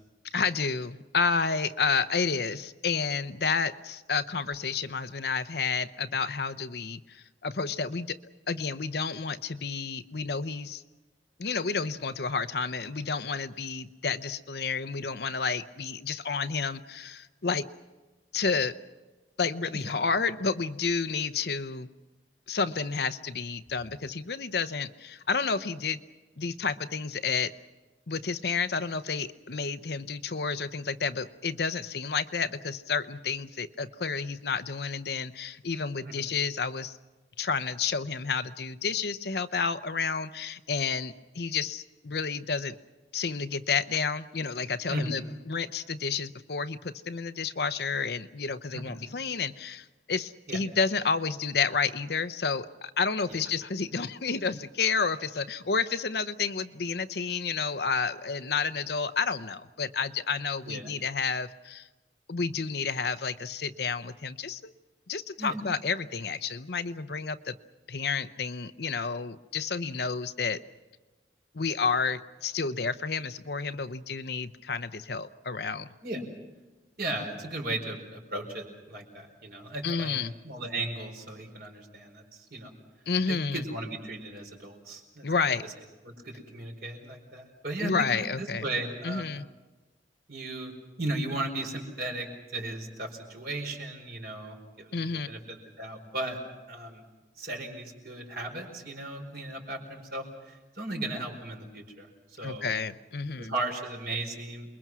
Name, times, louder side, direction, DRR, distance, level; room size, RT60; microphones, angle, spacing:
voice 1, 0.3-8.2 8.5-10.8 11.4-17.7 18.3-18.7 19.4-21.9 22.5-26.0 26.4-27.5 28.1-37.0 37.4-42.7 43.1-45.2 45.5-61.9 62.3-64.7 65.1-67.5 67.9-70.6 71.5-75.9 79.8-80.3 83.1-83.6 85.2-85.6 87.8-88.6 89.0-89.4 94.9-95.3 102.4-103.5, left 5 dB, 60° left, 13 dB, 0.7 m, -30 dB
voice 2, 77.0-82.7 83.3-85.3 85.6-85.7 86.0-89.4 90.3-90.7 91.0-92.3 92.5-94.9 95.3-96.4 96.7-97.0 97.4-102.1 102.4-102.7 103.4-104.7, right 2 dB, 55° right, 3 dB, 4.7 m, -36 dB
28.5 x 22.0 x 6.1 m, 1.2 s
head